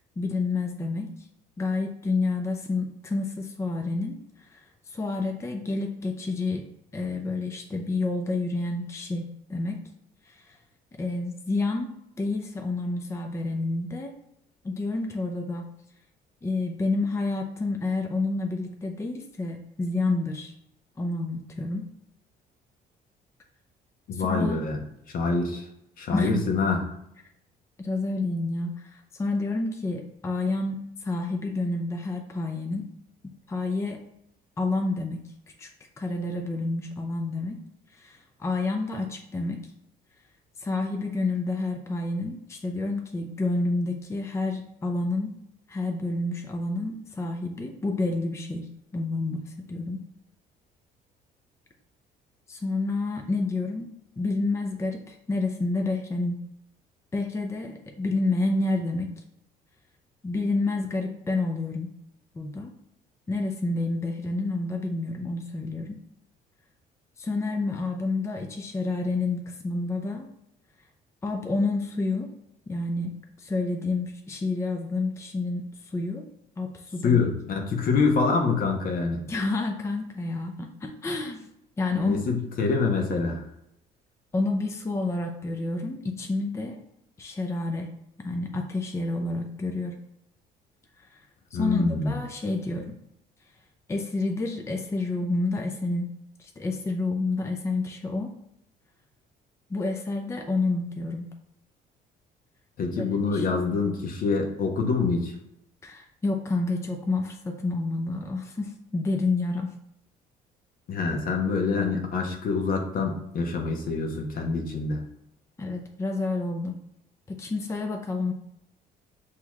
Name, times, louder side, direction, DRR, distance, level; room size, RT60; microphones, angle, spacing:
voice 1, 0.2-1.1 1.6-4.2 4.5-4.6 4.9-6.7 6.9-9.8 10.3-10.6 11.0-14.2 14.6-15.7 16.4-20.5 21.0-21.8 24.1-24.6 26.1-26.5 27.8-32.8 33.5-34.0 34.6-35.2 35.6-35.7 36.0-37.6 37.9-39.6 40.6-45.3 45.7-50.0 52.5-53.9 54.2-56.4 57.1-59.1 60.2-61.9 62.4-62.7 63.3-66.0 67.2-70.3 71.2-72.3 72.7-76.3 76.6-77.3 79.3-81.5 81.8-82.2 84.3-86.8 87.2-87.9 88.2-90.0 91.1-91.2 91.5-92.9 93.9-96.1 96.4-98.3 99.7-101.3 102.9-103.5 105.8-109.7 115.6-116.8 117.3-118.3, left 3 dB, 15° left, 3 dB, 0.5 m, -29 dB
voice 2, 24.1-24.8 25.1-25.6 26.0-26.8 77.0-79.2 81.9-83.4 91.5-92.2 102.8-105.3 110.9-115.0, left 4 dB, 60° left, 3 dB, 0.9 m, -25 dB
6.1 x 2.9 x 2.3 m, 0.79 s
cardioid pair, 110°, 17 cm